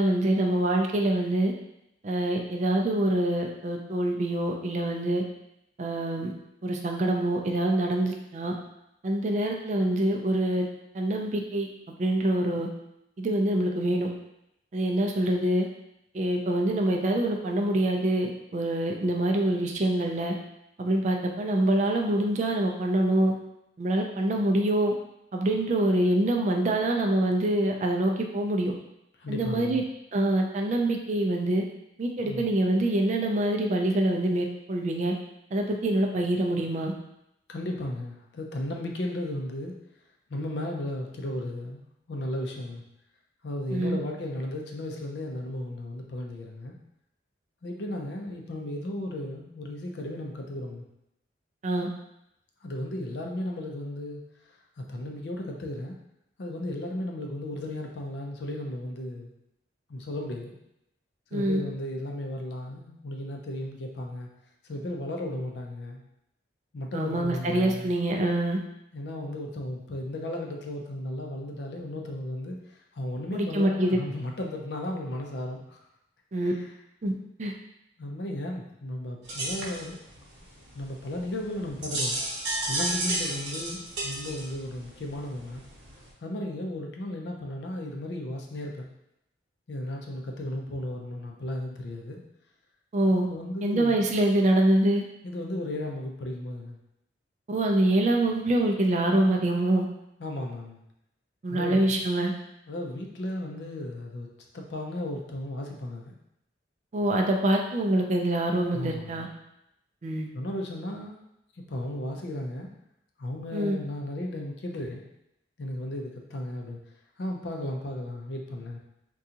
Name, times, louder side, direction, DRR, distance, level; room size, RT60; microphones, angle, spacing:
voice 1, 0.0-1.5 2.0-5.2 5.8-6.3 6.6-8.5 9.0-10.7 10.9-11.7 12.0-12.7 13.2-14.1 14.7-15.7 16.1-20.3 20.8-23.3 23.8-24.9 25.3-28.7 29.3-29.8 30.1-31.6 32.0-35.1 35.5-36.9 43.7-44.0 51.6-51.9 61.3-61.6 66.9-68.6 73.3-74.0 76.3-76.5 77.0-77.1 77.4-77.5 92.9-93.3 93.6-95.0 97.5-99.9 101.4-102.3 106.9-109.3 110.0-110.3 113.5-113.8, right 1 dB, 40° right, 1 dB, 0.4 m, -25 dB
voice 2, 29.2-29.8 32.2-32.5 37.5-39.7 40.3-41.8 42.1-42.8 43.4-46.8 47.6-50.8 52.6-54.2 54.8-56.0 56.4-59.3 59.9-60.5 61.3-64.3 64.6-66.0 66.7-67.9 68.9-72.6 73.0-75.8 76.4-76.6 78.0-80.0 80.7-85.6 86.2-88.9 89.7-92.2 93.3-94.0 95.2-96.8 100.2-100.8 101.5-101.9 102.7-104.3 104.5-106.1 108.7-109.3 110.3-111.1 111.7-112.7 113.2-115.0 115.6-116.8 117.2-118.8, left 1 dB, 65° left, 1 dB, 0.5 m, -35 dB
sound 1, 79.2-86.1, right 1 dB, 70° right, 0.9 m, -33 dB
3.7 x 2.3 x 2.8 m, 0.83 s
head